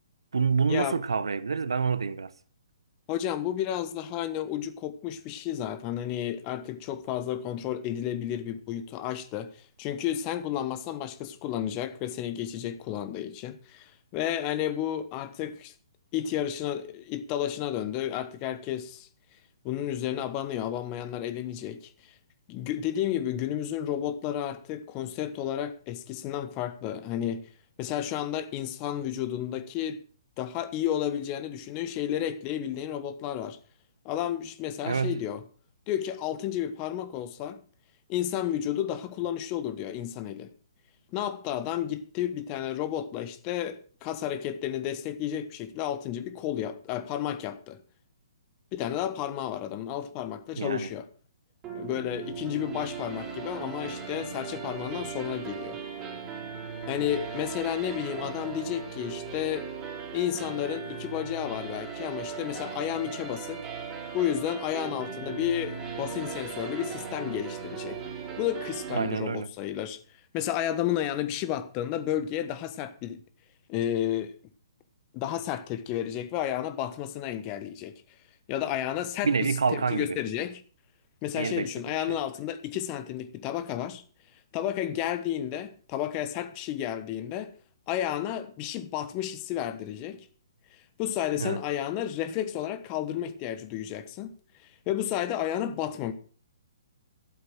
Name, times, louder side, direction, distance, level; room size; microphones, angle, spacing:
voice 1, 0.3-2.3 34.8-35.2 50.6-50.9 68.9-69.5 79.2-80.2 81.3-82.2 91.3-91.6, right 5 dB, 80° right, 1.0 m, -28 dB
voice 2, 3.1-9.5 9.8-15.7 16.1-19.1 19.6-22.1 22.5-27.5 27.8-30.0 30.4-33.6 34.0-35.4 35.9-37.6 38.1-40.5 41.1-47.8 48.7-51.0 51.7-55.8 56.9-59.7 60.1-63.6 64.1-68.0 68.4-70.0 70.3-73.2 73.7-74.3 75.1-78.0 78.5-80.6 81.2-84.0 84.5-87.5 87.9-90.3 90.7-94.3 94.9-96.1, left 11 dB, 30° left, 1.3 m, -32 dB
sound 1, 51.6-69.1, right 6 dB, 25° right, 4.0 m, -38 dB
12.0 x 8.1 x 6.3 m
hypercardioid pair, 135°, 3 cm